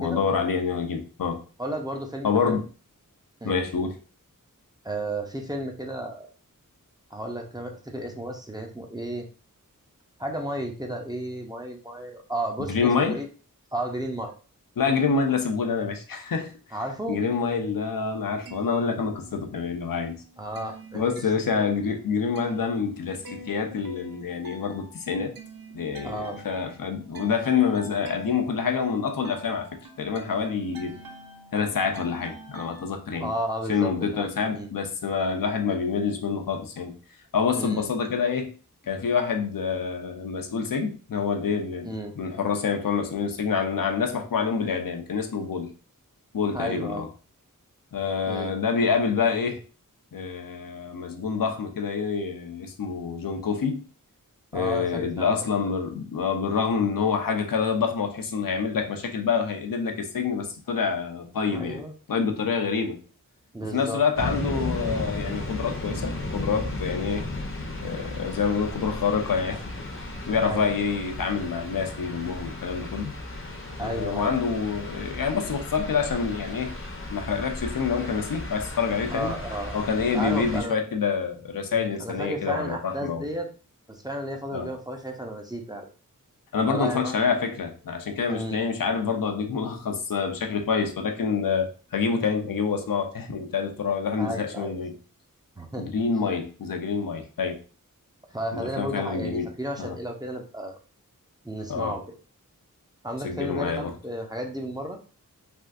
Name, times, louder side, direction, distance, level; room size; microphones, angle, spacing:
voice 1, 0.0-1.4 2.2-2.7 3.4-3.9 12.6-13.2 14.8-16.5 17.1-20.2 20.9-25.3 25.7-29.7 30.0-31.0 31.5-33.3 33.7-36.9 37.3-38.5 38.9-45.7 46.3-47.1 47.9-49.6 50.1-53.8 54.5-61.8 62.1-63.0 63.7-67.3 67.8-69.6 70.3-73.1 73.8-76.8 77.1-79.3 79.7-83.3 84.5-84.7 86.5-94.9 95.8-97.6 98.5-99.5 99.8-100.0 101.7-101.9 103.2-103.9, left 5 dB, 75° left, 0.6 m, -27 dB
voice 2, 1.6-2.6 3.4-3.6 4.8-6.3 7.1-9.3 10.2-13.3 13.7-14.3 16.7-17.2 20.4-21.2 26.0-26.4 33.2-34.7 37.6-37.8 41.8-42.1 46.5-47.1 48.3-48.5 54.5-55.3 61.5-61.9 63.5-64.0 70.4-70.8 73.8-74.3 79.1-79.8 80.1-80.8 81.7-83.5 83.9-85.9 86.7-87.3 88.3-88.6 94.2-94.8 95.6-95.9 98.3-100.7 101.4-102.0 103.0-105.0, right 1 dB, 10° right, 0.5 m, -33 dB
sound 1, 18.4-19.7 20.0-32.8, right 2 dB, 90° right, 0.5 m, -46 dB
sound 2, 64.1-80.6, left 2 dB, 40° left, 0.6 m, -35 dB
3.4 x 2.5 x 2.4 m
wide cardioid pair, 75°, 34 cm